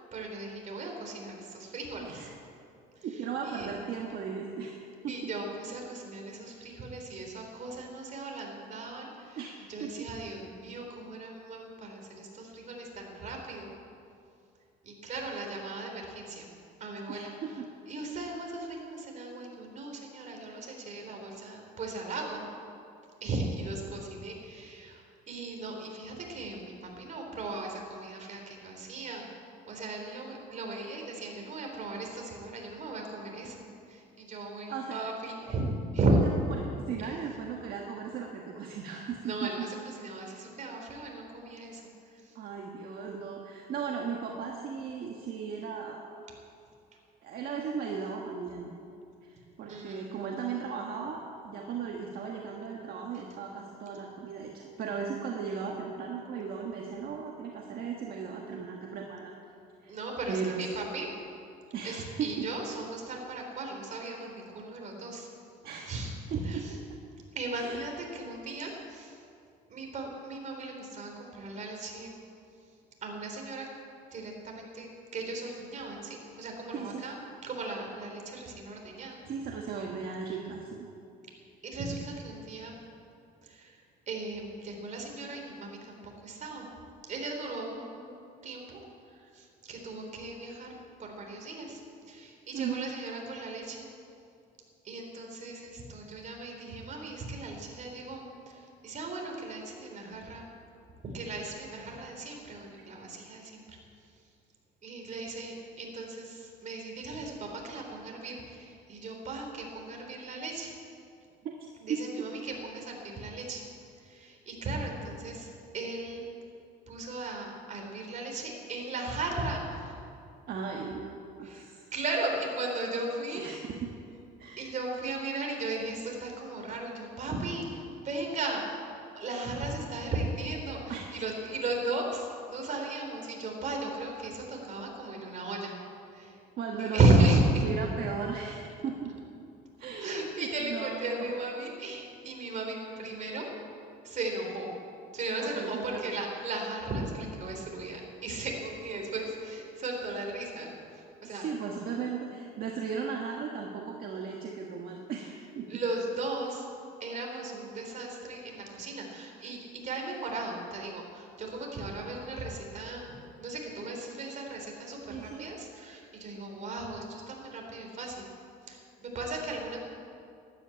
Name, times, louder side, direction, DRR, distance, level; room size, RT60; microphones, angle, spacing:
voice 1, 0.0-2.3 3.4-3.7 5.1-9.4 9.7-13.7 14.8-16.5 16.8-17.3 17.9-22.4 23.2-29.3 29.7-35.7 35.9-36.1 37.0-37.1 39.2-41.9 42.2-42.3 49.7-50.0 59.9-61.1 61.8-65.3 65.9-66.1 66.4-66.7 67.4-69.2 69.7-72.2 73.0-73.7 74.1-77.2 77.4-79.2 81.6-82.8 83.4-83.8 84.1-86.7 87.1-88.8 89.3-90.7 91.0-91.8 92.1-93.9 94.8-100.5 101.0-103.8 104.8-110.8 111.8-113.6 114.0-115.5 115.7-116.2 116.9-119.9 121.4-121.6 121.9-123.4 124.6-128.6 129.1-135.7 136.1-136.4 136.8-137.6 140.0-143.5 144.0-144.7 145.1-150.7 150.9-151.5 155.7-156.7 157.0-163.0 163.4-168.2 168.7-169.8, right 2 dB, 45° right, 1 dB, 3.7 m, -35 dB
voice 2, 2.0-2.3 3.0-4.8 5.0-5.3 9.3-9.5 9.8-9.9 17.1-17.6 34.7-35.0 35.4-35.5 36.5-39.7 42.3-46.1 47.2-48.8 49.2-59.3 59.8-59.9 60.3-61.0 61.7-62.5 65.6-65.9 66.3-66.7 67.5-67.8 76.7-77.0 79.2-80.9 92.5-92.9 111.4-111.5 120.5-121.8 123.3-123.8 124.4-124.7 130.9-131.0 132.7-132.8 136.6-137.4 137.6-139.1 139.8-141.3 145.4-146.2 151.2-155.8 165.1-165.5, right 6 dB, 65° right, 0 dB, 1.6 m, -37 dB
12.5 x 11.5 x 8.6 m, 2.5 s
cardioid pair, 110°, 17 cm